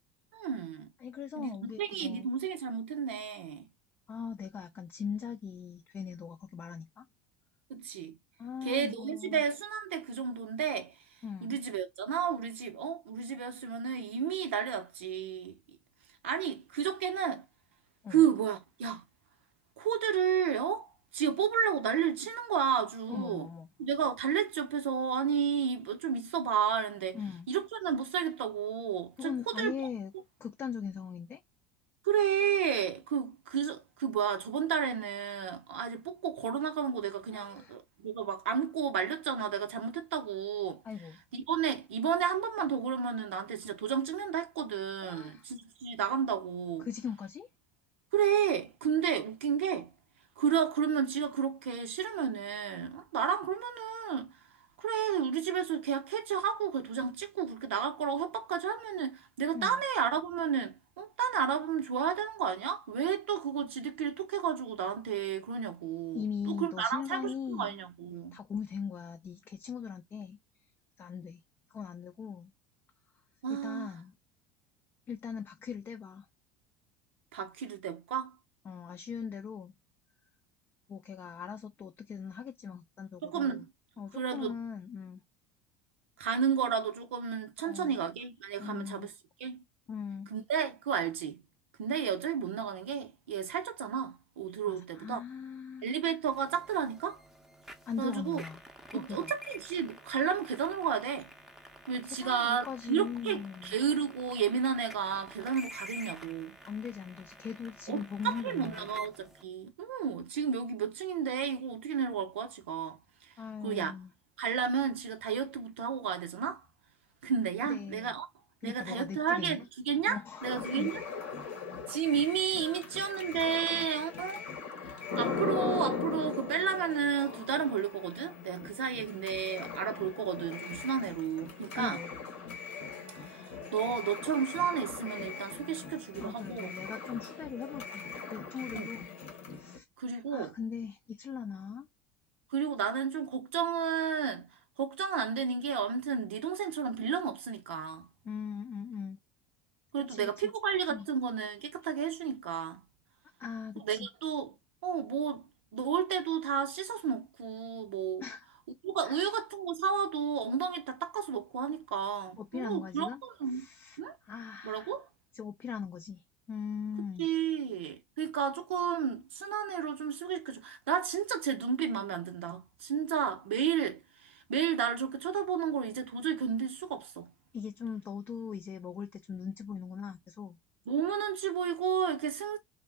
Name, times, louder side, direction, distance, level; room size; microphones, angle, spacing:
voice 1, 0.3-0.9 1.4-3.7 7.7-8.2 8.6-10.9 11.4-15.6 16.2-17.4 18.1-19.0 19.8-23.5 23.8-27.2 27.5-29.7 32.0-40.8 41.3-46.9 48.1-49.9 50.4-54.3 54.8-68.4 73.4-73.9 77.3-78.3 83.2-83.7 84.1-84.5 86.2-89.1 89.4-89.6 90.3-91.4 91.8-95.2 95.8-97.2 98.0-98.4 98.9-101.3 101.9-106.6 107.9-113.0 113.6-113.9 114.4-116.6 117.2-118.3 118.6-121.0 121.9-124.4 124.8-132.0 133.7-136.7 138.7-138.9 140.0-140.5 142.5-144.5 144.8-148.1 149.9-152.8 153.8-154.5 154.8-158.2 158.8-163.6 164.0-164.2 164.6-165.0 167.2-177.3 180.9-182.6, right 8 dB, 85° right, 0.6 m, -32 dB
voice 2, 1.0-2.3 4.1-7.1 8.4-9.4 11.2-11.6 18.0-18.2 23.1-23.7 27.1-27.5 29.2-30.1 30.4-31.4 37.3-37.7 40.8-41.2 45.0-45.4 46.8-47.5 59.5-59.8 66.1-67.8 68.3-70.4 71.0-71.4 71.7-72.5 73.5-74.1 75.1-76.3 78.6-79.7 80.9-83.7 84.0-85.2 87.6-88.0 88.6-89.1 89.9-90.3 94.7-95.9 97.9-98.6 98.9-99.3 102.0-103.8 106.6-108.9 113.4-114.1 117.7-118.1 118.6-119.7 120.0-120.9 122.6-123.1 131.7-132.2 136.2-139.1 139.5-139.8 140.3-141.9 148.2-149.2 150.1-150.5 150.9-151.1 153.4-154.1 158.2-158.5 159.0-159.2 162.4-163.2 163.5-164.9 165.3-167.3 177.5-180.6, left 7 dB, 35° left, 0.4 m, -40 dB
sound 1, 96.3-109.4, equal, 5° right, 0.6 m, -50 dB
sound 2, 120.4-139.8, left 5 dB, 85° left, 1.0 m, -40 dB
2.5 x 2.1 x 3.2 m
hypercardioid pair, 80°, 6 cm